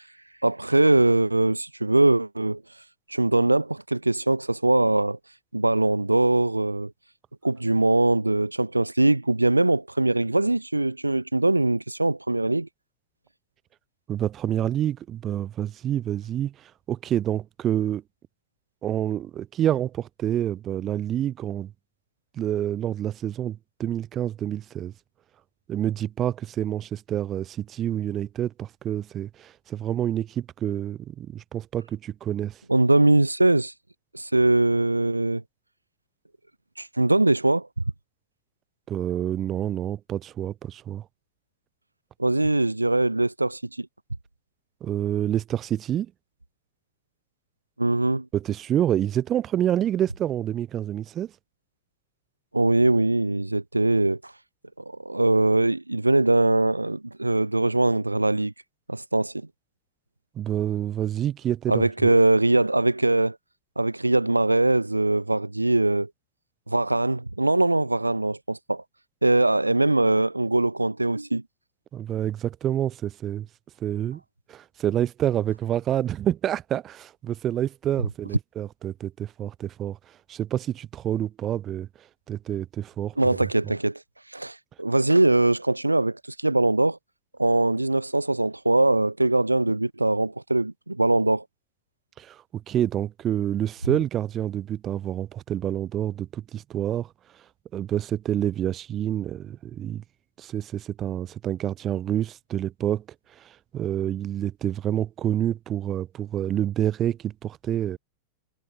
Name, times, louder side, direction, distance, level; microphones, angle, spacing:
voice 1, 0.4-2.6 3.1-5.2 5.5-6.9 7.4-12.7 32.7-33.7 34.1-35.4 36.8-37.7 42.2-43.9 47.8-48.3 52.5-54.3 55.0-58.5 58.9-59.3 61.7-63.4 63.8-66.1 66.7-68.8 69.2-71.4 83.2-84.0 84.3-87.0 87.4-91.4, right 2 dB, 85° right, 5.0 m, -22 dB
voice 2, 14.1-18.0 18.8-21.7 22.3-24.9 25.7-32.6 38.9-41.0 44.8-46.1 48.3-51.3 60.4-62.2 71.9-73.5 73.8-74.2 74.5-80.0 80.3-81.9 82.3-83.2 92.2-97.1 97.7-100.0 100.4-103.0 103.3-108.0, right 11 dB, 30° right, 5.3 m, -28 dB
figure-of-eight pair, 90°, 0 cm